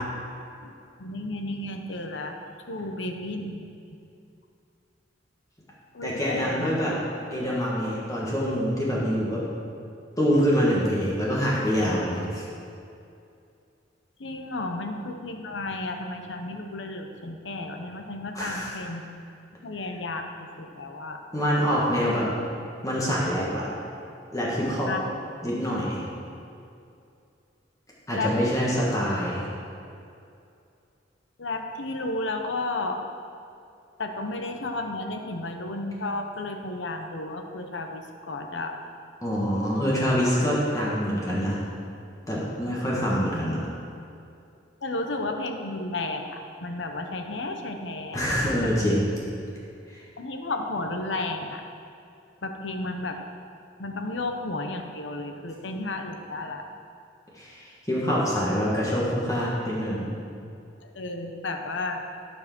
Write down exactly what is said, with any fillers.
นี่ไงนี่ไงเจอแล้ว to begin แต่แกดังด้วยแบบเอดามังนี่ตอนช่วงที่แบบอยู่ก็ตูมขึ้นมาหนึ่งเพลงแล้วก็หายไปยาวจริงเหรอมันคือเพลงอะไรอ่ะทำไมฉันไม่รู้เลยหรือฉันแก่แล้วเนี่ยว่าฉันก็ตามเป็นพยายามสุดแล้วว่ามันออกแนวแบบมันสายแบบแบบแรปฮิปฮอปนิดหน่อยอาจจะไม่ใช่สไตล์แรปที่รู้แล้วก็แต่ก็ไม่ได้ชอบเนื้อได้เห็นวัยรุ่นชอบก็เลยพยายามดูก็คือทราวิสสก็อตอ่ะอ๋อเออทราวิสก็ดังเหมือนกันนะแต่ไม่ค่อยฟังเหมือนกันนะแต่รู้สึกว่าเพลงมันแรงอ่ะมันแบบว่าใช้แท้ใช้แท้เออจริงอันนี้พอหัวรุนแรงอ่ะแบบเพลงมันแบบมันต้องโยกหัวอย่างเดียวเลยคือเต้นท่าอื่นได้ละคิ้วขอบสายวันกระโชกข้างนิดนึงเออแบบว่า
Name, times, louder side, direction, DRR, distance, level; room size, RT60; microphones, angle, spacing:
voice 1, 1.0-2.4 2.7-3.6 5.9-6.7 14.2-19.0 19.6-20.2 20.6-21.2 24.9-25.0 28.1-28.4 28.6-28.7 31.4-33.0 34.0-38.8 44.8-48.2 48.6-48.7 50.2-51.6 52.4-53.2 53.8-56.6 60.8-62.0, left 2 dB, 75° left, 4 dB, 0.9 m, -32 dB
voice 2, 6.0-7.0 7.3-9.4 10.2-12.5 18.3-18.8 21.3-22.3 22.8-23.7 24.3-24.9 25.4-26.0 28.1-29.4 39.2-41.6 42.3-43.6 48.1-49.1 49.9-50.0 57.3-60.1, equal, 20° left, -6 dB, 1.6 m, -25 dB
12.5 x 4.7 x 6.1 m, 2.5 s
head